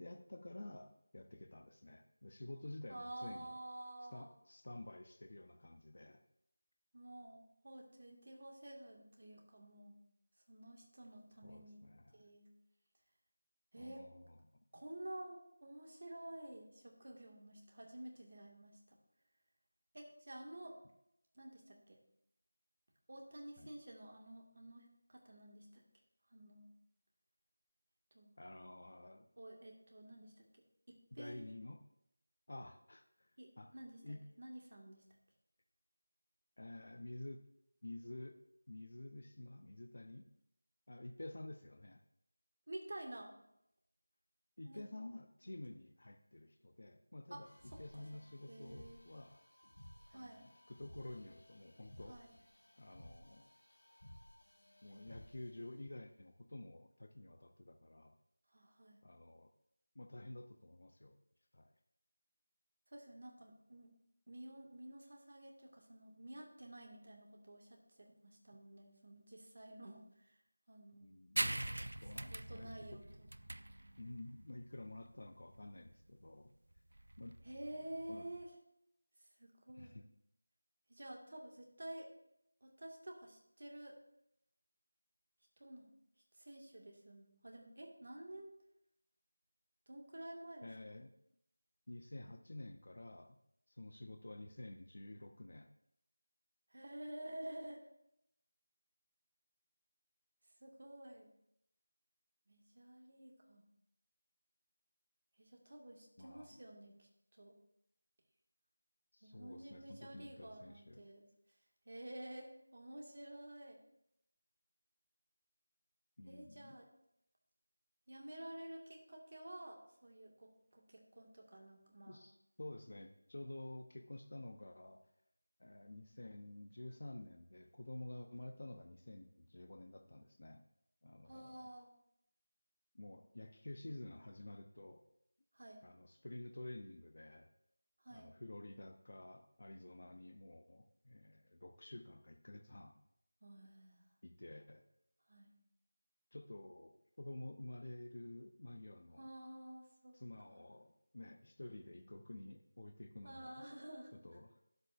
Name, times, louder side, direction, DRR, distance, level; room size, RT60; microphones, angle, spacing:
voice 1, 0.0-3.5 4.1-6.2 11.4-12.2 13.8-14.4 23.6-23.7 28.4-29.3 31.2-31.8 32.5-33.3 33.6-33.7 34.0-34.2 36.6-37.4 37.8-38.4 38.7-40.3 40.9-42.0 44.6-49.4 50.1-52.2 52.8-53.5 54.8-58.1 59.0-59.5 59.9-61.2 61.5-61.7 70.9-71.7 72.0-73.2 74.0-76.5 77.2-77.4 78.1-78.3 79.8-80.0 90.6-91.1 91.9-93.4 93.7-95.7 106.2-106.6 109.1-111.1 116.2-116.8 122.1-125.1 125.6-130.6 131.0-131.7 132.9-135.0 135.8-137.5 138.1-143.0 144.2-144.8 146.3-149.3 150.1-153.7 154.1-154.6, left 1 dB, 40° left, 7 dB, 0.7 m, -51 dB
voice 2, 2.9-4.3 6.9-10.0 10.5-11.8 12.1-12.5 13.7-14.1 14.7-19.0 19.9-20.8 21.4-22.0 23.1-25.8 26.3-26.7 28.1-28.4 29.4-30.5 30.9-31.5 33.4-34.0 34.4-35.0 42.7-43.3 44.7-44.8 47.3-47.5 47.7-48.0 48.5-49.0 50.1-50.4 52.1-52.3 58.5-59.0 62.9-63.9 64.3-70.3 70.7-71.1 72.3-73.3 77.4-78.5 79.4-80.0 80.9-82.1 82.6-84.0 85.6-85.9 86.4-88.5 89.9-90.7 96.7-97.8 100.6-101.3 102.5-103.6 105.4-107.1 107.4-107.5 109.2-111.2 111.9-113.8 116.3-116.9 118.1-122.2 131.2-131.9 135.5-135.8 138.0-138.3 143.4-144.0 145.3-145.5 149.2-150.2 150.5-150.6 153.2-154.2, right 1 dB, 35° right, 0 dB, 2.0 m, -51 dB
sound 1, 47.4-55.7, equal, 85° left, 2.4 m, -59 dB
sound 2, 71.4-78.5, right 1 dB, 70° right, 0.5 m, -43 dB
22.0 x 8.0 x 2.6 m, 0.79 s
figure-of-eight pair, 180°, 0 cm